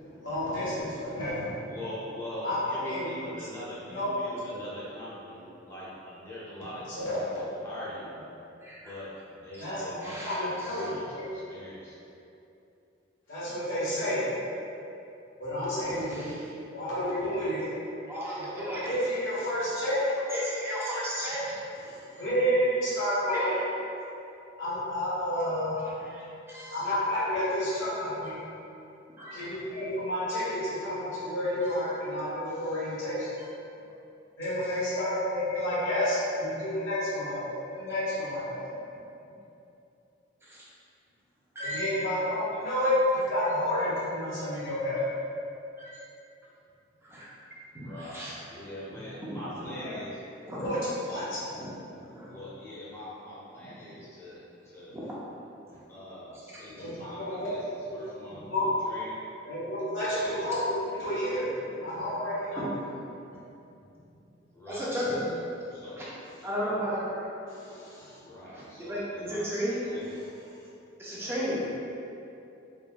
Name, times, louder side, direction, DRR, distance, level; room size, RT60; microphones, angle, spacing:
voice 1, 0.1-1.7 2.4-3.1 3.4-3.5 3.7-4.1 4.5-4.6 6.6-7.6 8.1-8.3 9.6-11.2 13.3-14.3 15.4-16.3 16.7-17.6 18.6-20.0 21.9-23.5 24.6-25.8 26.7-28.4 29.3-33.3 34.4-38.7 41.6-45.0 49.1-49.2 49.7-49.9 50.6-51.4 52.1-52.3 55.7-55.8 56.8-57.5 57.9-58.0 58.4-58.6 59.4-61.5 61.8-62.6 67.5-68.2 70.1-70.5, left 1 dB, 75° left, -10 dB, 1.0 m, -30 dB
voice 2, 1.7-7.0 7.6-8.1 8.8-9.1 9.4-11.0 11.5-11.9 47.8-50.1 52.3-54.4 54.7-55.0 55.9-57.6 57.9-58.4 58.9-59.2 64.6-64.9 65.7-65.9 68.2-69.0 69.3-69.4 69.9-70.0 71.2-71.4, left 1 dB, 15° left, -10 dB, 0.7 m, -42 dB
voice 3, 8.6-8.9 9.5-9.7 10.0-10.9 16.1-16.5 18.1-19.0 20.3-21.4 22.1-22.3 23.3-23.6 25.8-26.8 29.2-29.6 40.4-40.7 41.5-41.9 44.6-44.7 45.8-46.0 47.0-47.3 47.7-48.3 48.8-49.7 50.5-50.7 51.6-51.7 52.1-52.3 54.9-55.0 56.8-57.1 62.6-62.7 64.7-65.4 66.0-66.1 66.4-67.3 68.5-68.6 68.9-69.9 71.0-71.7, equal, 15° right, -8 dB, 0.4 m, -35 dB
3.4 x 2.1 x 2.3 m, 2.8 s
head